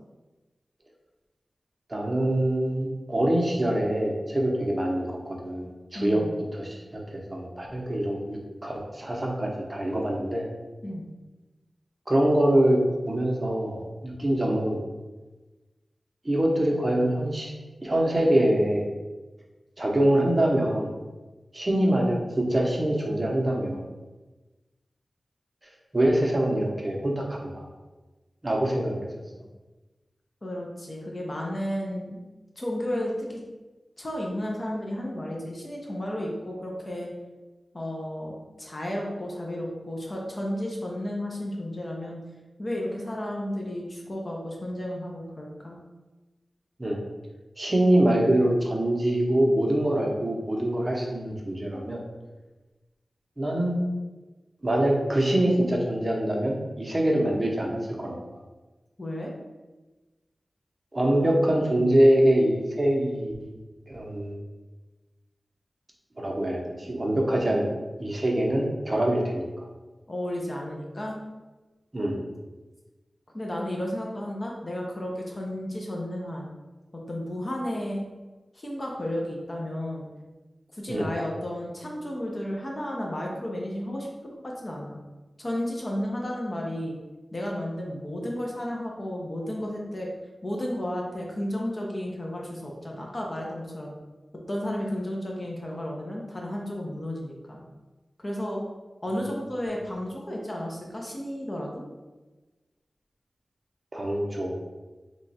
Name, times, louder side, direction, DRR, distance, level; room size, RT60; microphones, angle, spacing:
voice 1, 1.9-6.2 6.6-10.5 12.1-12.8 13.1-14.8 16.2-17.5 17.8-18.8 19.8-20.9 21.5-23.8 25.9-27.7 28.4-29.1 46.8-47.0 47.6-52.0 53.4-53.8 54.6-58.2 60.9-63.5 63.9-64.3 66.2-69.4 71.9-72.2 80.9-81.1 103.9-104.5, right 1 dB, 30° right, -1 dB, 0.7 m, -24 dB
voice 2, 5.9-6.4 10.8-11.1 30.4-32.2 32.6-33.4 34.0-37.1 37.7-42.2 42.6-45.8 59.0-59.3 70.1-71.2 73.3-76.5 76.9-78.1 78.5-80.1 80.7-84.1 84.4-85.0 85.4-87.0 87.3-90.1 90.4-93.9 94.5-97.6 98.2-98.6 99.0-101.8, left 1 dB, 35° left, -2 dB, 0.6 m, -33 dB
3.0 x 2.3 x 4.1 m, 1.2 s
wide cardioid pair, 85°, 0 cm